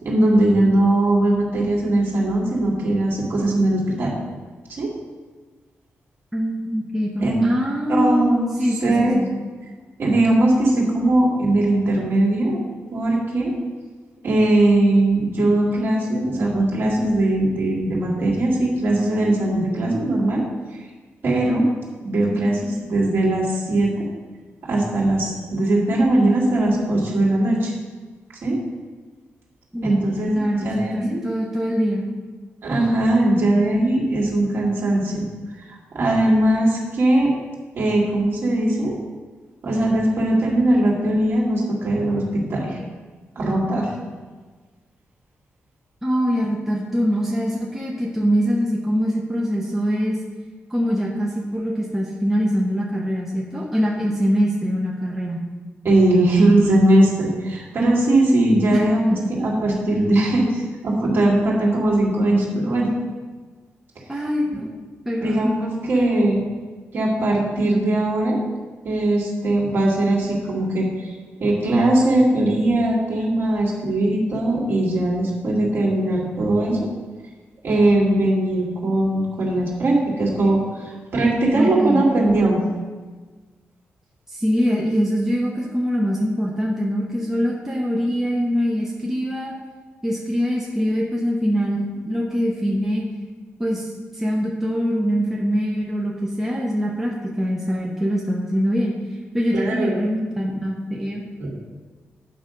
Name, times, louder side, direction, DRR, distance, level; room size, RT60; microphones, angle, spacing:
voice 1, 0.0-4.1 4.7-4.9 7.2-7.5 7.9-9.2 10.0-12.6 12.9-13.5 14.2-20.4 21.2-21.6 22.0-24.1 24.6-27.7 28.4-28.6 29.8-31.2 32.6-35.3 35.7-37.3 37.8-39.0 39.6-42.8 43.4-43.9 55.8-62.9 65.2-66.4 66.9-68.4 68.8-71.1 71.4-76.8 77.6-82.6 99.5-100.0 101.4-101.6, right 1 dB, 55° right, -3 dB, 2.6 m, -20 dB
voice 2, 6.3-8.3 8.6-9.3 22.3-22.5 29.7-29.9 30.3-32.0 46.0-50.2 50.7-55.4 58.7-58.8 59.2-59.3 64.1-64.7 65.0-65.5 81.5-82.0 84.3-89.5 90.0-93.1 93.6-98.9 99.3-101.2, equal, 10° right, -3 dB, 1.0 m, -23 dB
9.0 x 6.1 x 5.3 m, 1.4 s
wide cardioid pair, 170°, 4 cm